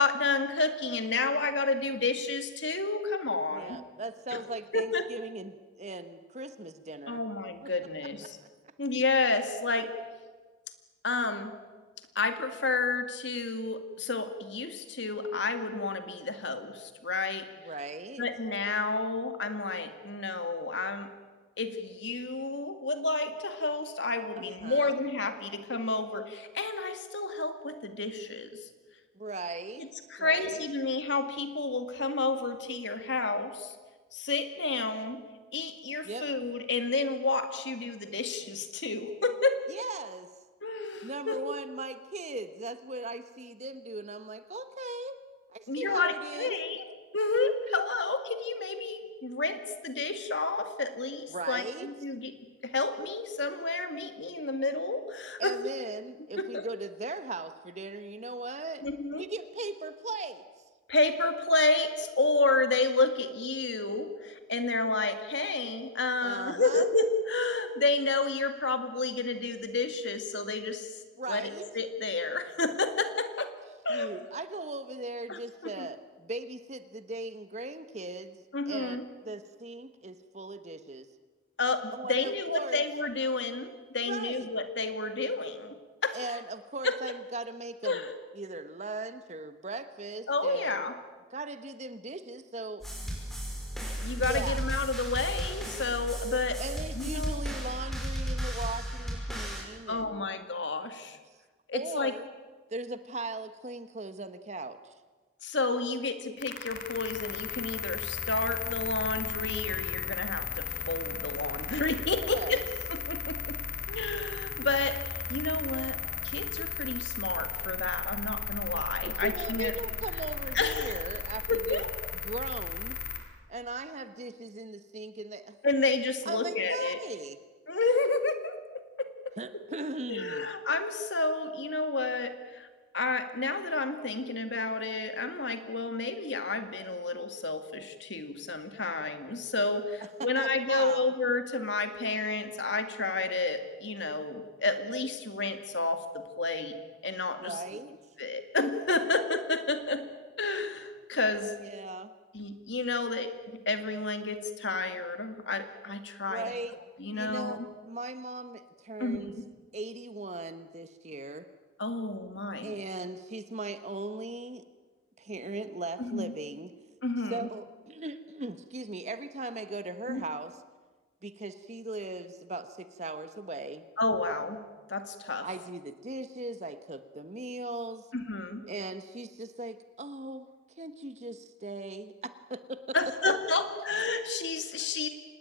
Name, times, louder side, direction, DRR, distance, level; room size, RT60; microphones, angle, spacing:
voice 1, 0.0-3.8 4.3-4.4 4.7-5.0 7.1-8.4 8.8-9.9 11.0-11.5 12.2-17.5 18.2-21.1 21.6-28.5 29.8-33.7 34.1-35.2 35.5-39.6 40.6-41.4 45.7-46.9 47.1-52.3 52.6-55.6 56.4-56.6 58.8-59.2 60.9-71.0 71.3-73.5 73.8-74.1 75.3-75.9 78.5-79.0 81.6-85.7 86.0-86.2 86.8-87.0 87.8-88.1 90.3-90.9 94.0-96.6 96.9-97.4 99.9-101.2 101.7-102.1 105.4-112.6 112.9-113.6 113.9-115.0 115.3-116.0 116.2-119.7 120.5-120.9 121.5-121.9 125.6-127.0 127.7-128.6 129.0-129.1 130.1-132.7 132.9-146.8 147.0-147.5 148.2-150.1 150.4-151.5 152.3-156.5 157.0-157.6 159.0-159.2 161.8-162.7 166.0-166.3 167.0-167.5 170.1-170.2 174.0-174.6 174.9-175.5 178.1-178.6 182.9-185.1, left 3 dB, 80° left, 9 dB, 2.3 m, -30 dB
voice 2, 3.5-7.2 7.6-7.7 17.6-18.2 24.4-25.0 29.1-29.9 30.2-30.6 36.0-36.3 39.7-40.3 41.0-45.2 45.5-46.6 51.3-51.9 55.4-58.8 59.1-60.4 66.2-66.9 71.2-71.7 73.9-81.1 81.9-82.8 84.0-84.5 86.1-88.0 88.3-90.9 91.3-92.9 94.2-94.6 96.6-100.2 101.7-102.3 102.7-104.8 112.0-112.6 119.0-121.8 122.1-123.0 123.5-125.6 126.2-127.4 129.4-130.5 140.2-141.1 147.4-148.0 151.6-152.1 156.3-156.8 157.1-159.3 159.7-161.5 162.6-164.6 165.2-166.7 167.3-170.6 171.2-173.8 175.4-178.1 178.6-180.5 180.8-183.0 183.3-183.4, right 2 dB, 35° right, 11 dB, 1.1 m, -39 dB
sound 1, 92.8-99.6, equal, ahead, 5.8 m, -35 dB
sound 2, 106.4-123.2, left 7 dB, 45° left, 3.0 m, -35 dB
26.0 x 20.0 x 9.0 m, 1.3 s
head